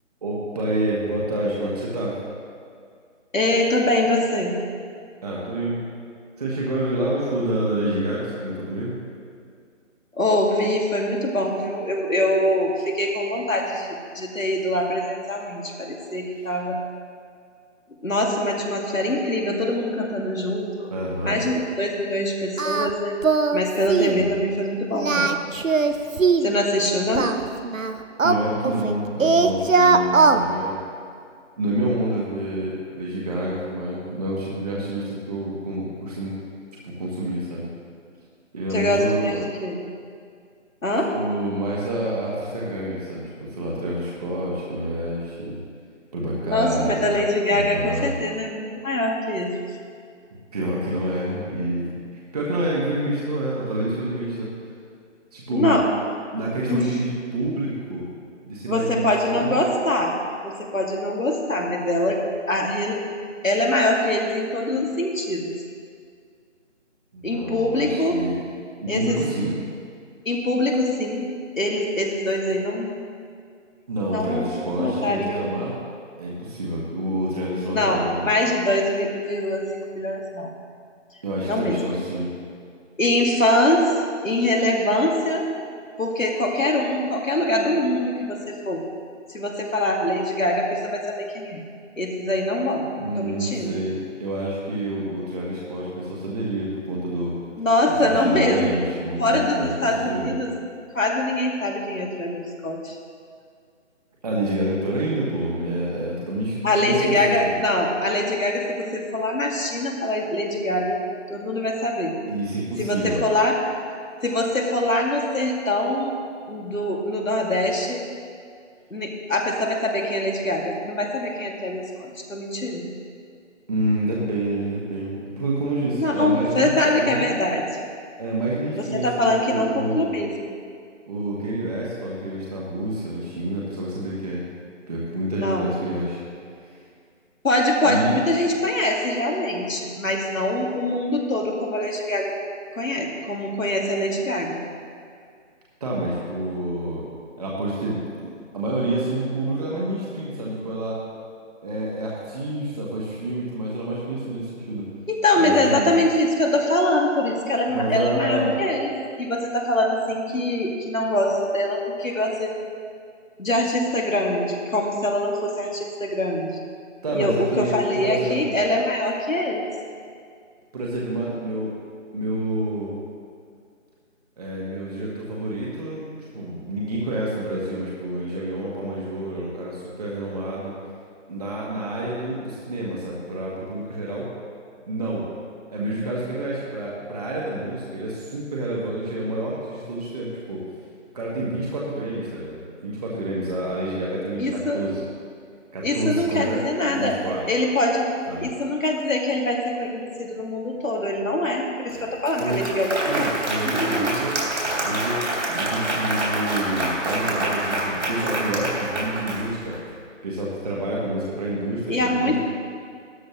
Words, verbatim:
Opa, e aí, boa tarde, como é que você tá? Ei, tudo bem, e você? Ah, comigo. Você chegou a ver lá o show da, da Lady Gaga que você comentou comigo? Ouvi, foi muito bom, viu? Eu, eu fiquei com vontade de, de ter ido lá presencialmente. Parecia que tava. Nossa, uma atmosfera incrível, todo mundo cantando junto. Ah, Mais de imagina. dois milhões de pessoas, né? Mas pela T V também foi muito bom. Você não assistiu, não? Pior que não, não, não, é, não é minha onda ver Lady Gaga, não é, não é o tipo de artista que eu con- costumo, tipo, consumir, sabe? Eu Você gosta mais de sou, quê? Hã? sou mais a artista grande, sabe? Tipo, sei lá, Travis Scott, Kanye West, Playboy Nossa, mas a Carti. Lady Gaga com certeza é muito maior que esses. Pior que não é, e... Pior que não é, infelizmente não é, totalmente infelizmente, né? Tipo, Não, na questão de, de público, de ser você pode não conhecido. gostar. Você pode não gostar, mas ela, a- ela é maior que eles em todos os sentidos. Em Não, não público, sei. Número sim. esses. Em público, sim. Eles, esses dois aí não, Não, o Travis não, não Scott, estariam. reclamar, é impossível. O Travis não Não, tem. mais de dois vírgula cinco milhões, não. Eu acho que o Não Travis mesmo. Scott sim. E em fãs, em relevância, porque qualquer um, qualquer lugar do mundo que você for, se você falar Lady Gaga, a pessoa vai saber quem é. Esses aí não vão. Tô Não mentindo. sei. Eu acho que o, o Travis Scott a pessoa saberia por conta do, Nossa, da não mesmo. internet, Fora música dos dele, Estados tipo. Unidos, quase ninguém sabe quem é Travis Scott. A Lady Gaga é pior ainda, pô. É, é totalmente A Lady desconhecida. Gaga, não, a Lady Gaga, se você for lá na China falar Lady Gaga, todo mundo vai saber. Isso é Se você for impossível. lá, se você for lá no sertão do, no Nordeste, ni- a pessoa vai saber quem é Lady Gaga. Não vai saber quem é Travis Scott, tô mentindo. Hum, depende, depende. Porque, como eu disse, é Não, mais você sabe que é nichado. verdade. É mais Você tá nichado, falando que não por tipo, clubismo. o Kanye West fala que ele está na Rússia, na China, a pessoa vai saber quem é. Pior que muita gente conhece Não. Kanye West. Pode, pode, E, muita gente conhece realmente, mas não o mundo todo como a Lady Gaga conhece, como conhece a Lady Gaga. tá, mas, tipo, ela pode ter, a maioria, assim, do público é mais mainstream, sabe? Tipo, ela é, é artista, faz filme, mas ela é mais conhecida nesse sentido. Então, mas é O, exatamente isso que eu tô falando, por isso que ela é, ma- mas ela é maior que a, eles. E você tá falando assim que, que não gosta dela porque gosta de artista grande, como se ela não fosse artista grande. tá, E eu- mas é o que eu que, falei por é que exemplo, ela é maior que eles. por exemplo, uma- meu, meu, é, meu diretor favorito, tipo, ninguém conhece no Brasil, tipo, ele já ganhou uma Palma de Ouro, é um cara super renomado na, na área do, do cinema, sabe? Para o público geral, não. É o mesmo caso que ele West, pra, pra área da música, ele é super relevante, ele é o maior artista de todos os tempos, tipo, o cara tem vinte e quatro Grammys, velho, vinte e quatro Grammys, a Lady Gaga tem Isso, catorze, isso catorze não quer contra dizer nada. vinte e quatro, Ele pode. sabe? Isso não quer dizer que ele vai ser conhecido no mundo todo. Ele não é. Por isso que eu tô falando que a Lady Gaga não é. Não, eu digo isso, eu digo no sentido de, como você falou, tipo, pessoal que gosta muito de música, pessoal que trabalha com música para a E indústria, há tipo, muito.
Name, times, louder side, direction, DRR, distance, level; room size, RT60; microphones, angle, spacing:
voice 1, 0.2-2.2 5.2-5.9 6.4-8.9 20.9-21.4 24.1-24.3 28.2-30.8 31.6-36.4 36.8-37.7 38.5-39.4 41.1-45.6 46.1-47.2 47.5-48.2 50.5-54.5 55.3-55.7 56.3-58.1 58.4-59.6 67.1-68.4 68.8-69.5 73.9-75.8 76.2-78.3 81.2-82.3 93.0-97.4 98.0-99.7 100.0-100.4 104.2-107.5 112.3-113.2 123.7-127.2 128.2-130.1 131.1-134.4 134.9-136.2 136.6-136.7 137.8-138.1 145.8-147.0 147.4-151.0 151.6-154.9 155.4-155.9 157.7-158.5 167.0-168.5 170.7-171.7 172.1-172.9 174.4-176.0 176.3-180.7 181.3-184.3 184.8-185.2 185.7-190.6 191.1-195.1 195.7-197.4 198.3-198.5 202.3-202.6 203.1-204.4 204.8-205.2 205.5-209.8 210.2-212.4, right 1 dB, 30° right, -4 dB, 1.4 m, -28 dB
voice 2, 3.3-4.6 10.1-16.8 18.0-20.9 21.2-23.2 23.5-25.3 26.4-27.3 38.7-39.8 40.8-41.1 46.4-49.6 55.5-55.9 56.7-57.0 58.7-60.2 60.4-63.0 63.4-65.5 67.2-68.2 68.9-69.2 70.3-71.3 71.6-72.9 74.1-74.5 74.8-75.5 77.7-80.5 81.5-81.8 83.0-83.9 84.2-85.5 86.0-88.8 89.3-91.6 92.0-92.9 93.2-93.7 97.6-98.8 99.2-100.5 100.9-103.0 106.6-111.0 111.3-112.2 112.8-113.6 114.2-116.1 116.5-118.0 118.9-122.9 125.9-127.6 128.7-130.5 135.3-135.7 137.4-142.3 142.8-144.6 155.1-158.9 159.2-162.6 163.4-166.7 167.1-169.7 194.4-194.8 195.8-198.1 198.4-203.3 203.6-204.1 211.9-212.4, left 1 dB, 85° left, 0 dB, 2.3 m, -23 dB
Singing, 22.6-22.9 23.2-23.6 23.9-24.2 24.9-26.5 27.2-28.9 29.2-30.4, right 4 dB, 85° right, 0.9 m, -19 dB
Applause, 201.9-202.0 202.3-209.8, right 1 dB, 65° right, 3.3 m, -27 dB
14.0 x 12.5 x 3.1 m, 2.2 s
figure-of-eight pair, 160°, 38 cm